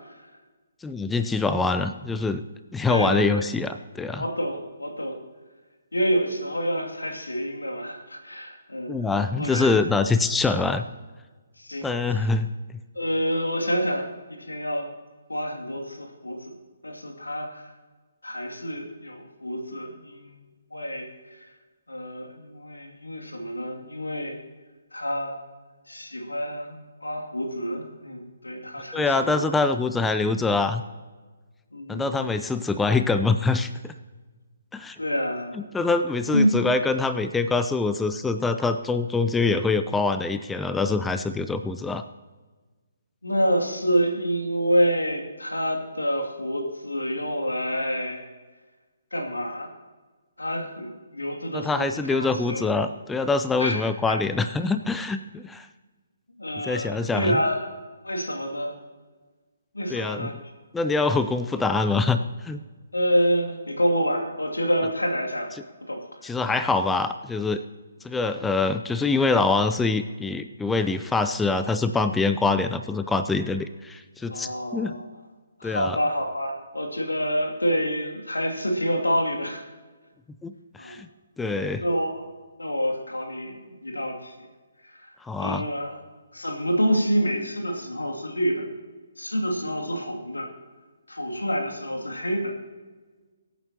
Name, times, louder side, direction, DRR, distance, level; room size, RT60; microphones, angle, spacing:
voice 1, 0.8-2.4 2.7-4.2 8.9-10.8 11.8-12.5 28.9-30.8 31.9-33.9 34.7-35.0 35.5-42.0 51.5-55.7 56.6-57.4 59.9-60.3 60.7-62.2 62.4-62.6 66.2-67.6 68.0-74.9 75.6-76.0 80.4-81.1 81.4-81.8 85.2-85.7, left 3 dB, 5° left, 9 dB, 0.4 m, -24 dB
voice 2, 2.9-3.4 4.2-5.2 5.9-8.9 9.4-9.7 11.6-12.3 12.9-14.9 15.3-16.5 16.8-17.7 18.2-20.3 20.7-21.1 21.9-24.4 24.9-25.4 25.9-29.6 31.7-32.3 35.0-35.6 36.3-36.6 43.2-48.2 49.1-49.7 50.4-52.7 53.6-54.2 56.4-57.7 58.0-58.7 59.7-60.4 62.9-65.5 65.8-66.3 74.3-75.1 75.6-79.6 80.8-81.0 81.8-82.2 82.6-84.3 84.9-85.1 85.4-86.0 86.3-88.7 89.2-90.5 91.1-92.5, equal, 80° left, 2 dB, 2.5 m, -27 dB
23.0 x 9.0 x 2.9 m, 1.3 s
figure-of-eight pair, 135°, 0 cm